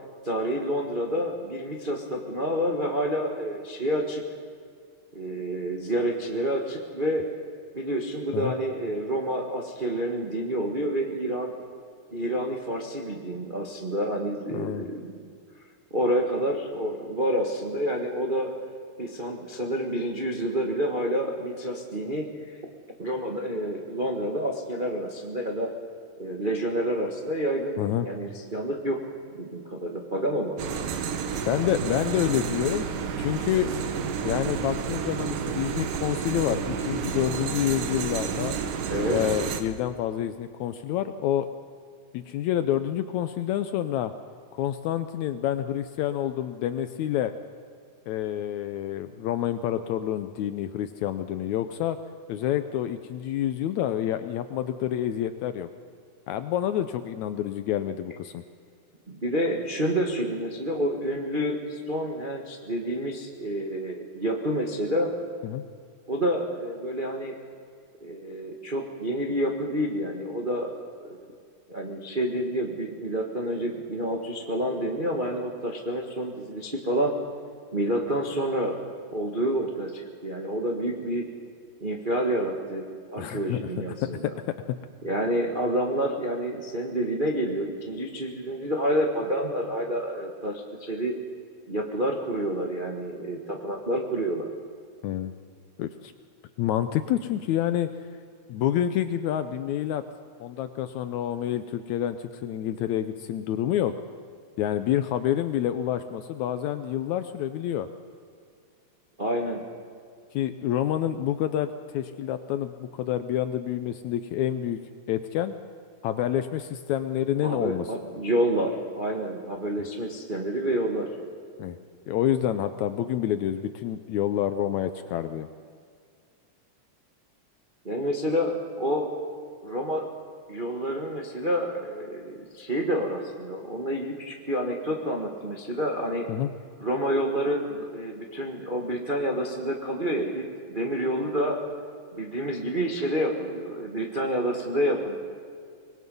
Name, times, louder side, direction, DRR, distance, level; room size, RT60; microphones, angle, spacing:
voice 1, 0.2-4.2 5.1-7.2 7.7-11.5 12.1-15.3 15.9-18.5 19.0-22.5 23.0-25.7 26.2-29.0 29.4-30.9 38.9-39.2 59.1-65.1 66.1-67.4 68.0-70.7 71.0-71.3 71.7-77.1 77.7-78.8 79.1-81.3 81.8-82.8 83.1-84.3 85.0-91.1 91.7-94.5 109.2-109.6 117.4-121.1 127.8-129.1 129.6-130.0 130.5-136.3 136.8-141.6 142.1-145.1, right 1 dB, 40° right, 1 dB, 0.7 m, -28 dB
voice 2, 14.5-14.8 27.8-28.1 31.5-32.9 33.2-33.7 34.2-38.6 39.1-41.5 42.1-44.1 44.5-47.3 48.1-52.0 52.3-55.7 56.3-58.4 65.4-65.6 83.2-83.7 84.0-84.2 95.0-95.3 95.8-96.1 96.6-97.9 98.5-100.0 100.4-103.9 104.6-107.9 110.3-114.8 115.1-115.5 116.0-117.9 121.6-121.8 122.1-125.5 136.3-136.5, left 11 dB, 75° left, 10 dB, 1.8 m, -28 dB
sound 1, 30.6-39.6, right 6 dB, 80° right, 2.7 m, -30 dB
25.0 x 20.5 x 5.4 m, 2.2 s
omnidirectional pair, 3.8 m